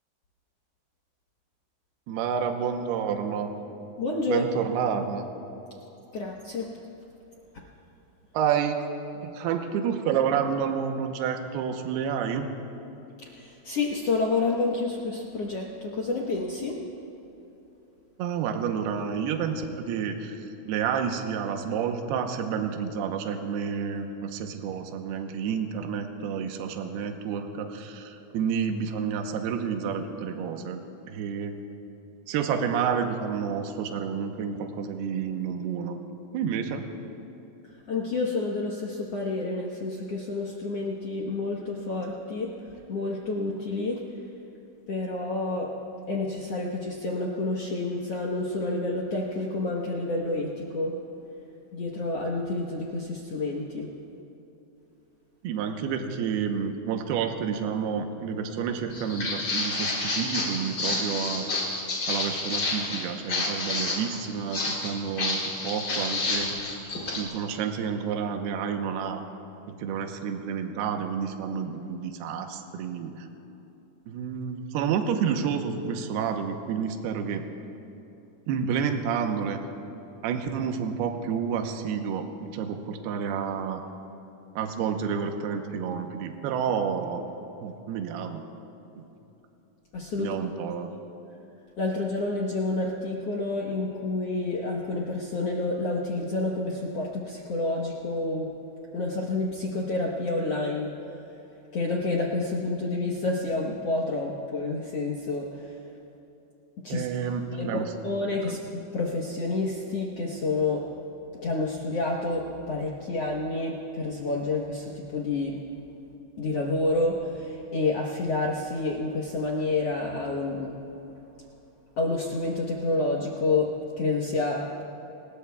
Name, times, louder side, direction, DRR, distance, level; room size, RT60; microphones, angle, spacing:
voice 1, 2.1-3.5 4.3-5.3 8.3-8.8 9.1-12.5 18.2-30.8 31.1-31.6 32.3-36.0 36.3-36.9 55.4-61.5 62.1-66.8 67.2-69.3 69.7-73.3 74.1-77.5 78.5-79.6 80.2-83.8 84.6-87.3 87.6-88.4 89.0-89.1 90.2-90.9 106.9-107.8, right 7 dB, 80° right, 5 dB, 2.9 m, -29 dB
voice 2, 4.0-4.4 6.1-6.7 13.3-16.8 37.7-44.0 44.9-45.7 46.1-51.0 51.7-53.9 89.9-90.3 91.8-98.5 98.9-100.9 101.7-105.8 106.8-108.6 108.9-110.9 111.3-115.6 116.4-120.7 122.0-124.8, left 2 dB, 75° left, -3 dB, 1.4 m, -29 dB
Walk footsteps, 58.9-67.2, left 2 dB, 35° left, 3.6 m, -30 dB
29.0 x 21.0 x 2.3 m, 3.0 s
omnidirectional pair, 4.7 m